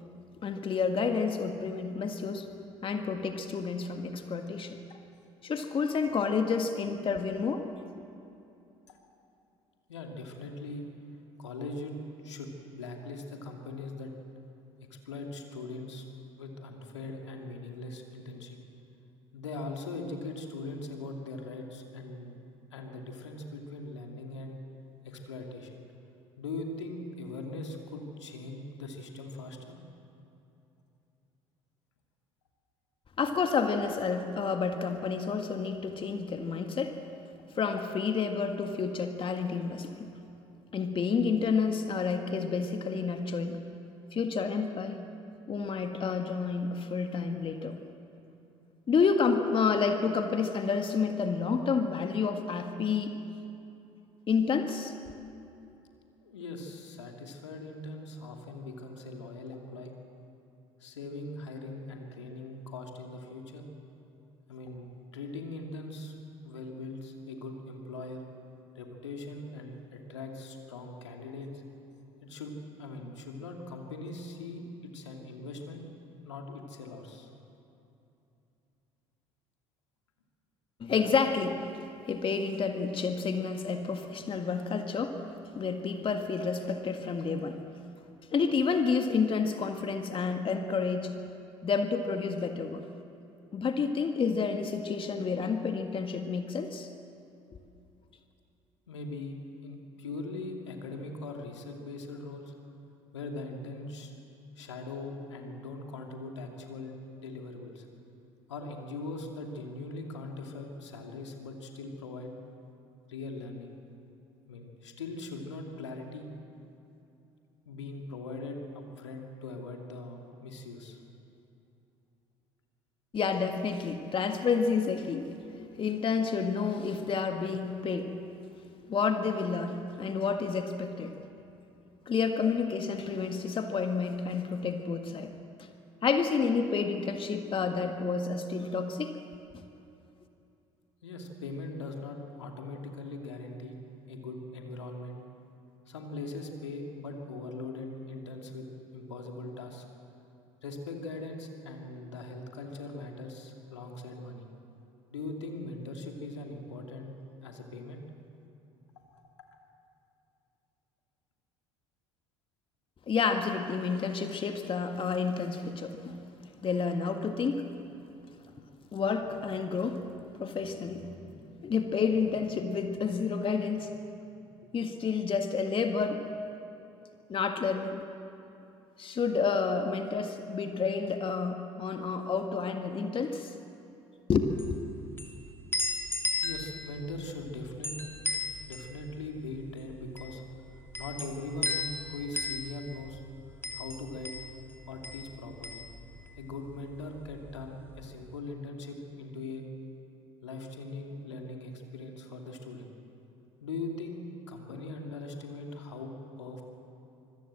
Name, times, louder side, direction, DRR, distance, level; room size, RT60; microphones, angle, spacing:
voice 1, 0.4-2.5 2.8-4.8 5.4-7.7 33.2-37.0 37.5-40.1 40.7-43.6 44.1-45.0 45.5-47.8 48.9-53.1 54.3-54.9 80.8-81.6 82.1-85.2 85.5-87.6 88.3-91.1 91.6-92.8 93.5-96.9 123.1-125.3 125.8-128.1 128.8-131.1 132.1-135.3 135.6-135.7 136.0-139.4 163.1-166.2 166.6-167.7 168.9-170.0 170.4-171.0 171.4-173.9 174.7-176.3 177.3-178.0 179.0-183.5 184.3-184.9, left 5 dB, 35° left, 6 dB, 1.9 m, -30 dB
voice 2, 9.9-10.8 11.4-11.9 12.2-14.1 14.9-16.1 16.4-18.6 19.3-22.4 22.7-24.6 25.0-25.8 26.4-29.7 56.2-59.9 60.8-63.6 64.5-64.8 65.1-66.1 66.4-68.2 68.7-71.6 72.2-75.8 76.2-77.3 98.9-99.4 99.6-102.5 103.1-104.1 104.6-107.8 108.5-112.3 113.1-113.7 114.5-116.3 117.7-121.0 141.0-143.8 144.1-145.2 145.9-148.7 148.9-149.8 150.6-154.5 155.1-157.1 157.4-158.0 159.1-159.2 186.4-187.9 188.7-190.4 190.7-193.2 193.7-194.3 194.9-195.9 196.4-199.6 200.4-202.9 203.6-204.2 204.5-206.6, left 2 dB, 80° left, 2 dB, 2.7 m, -41 dB
sound 1, 184.5-196.8 197.0-198.1, left 2 dB, 15° left, 3.2 m, -36 dB
25.5 x 23.5 x 7.7 m, 2.8 s
figure-of-eight pair, 60°, 15 cm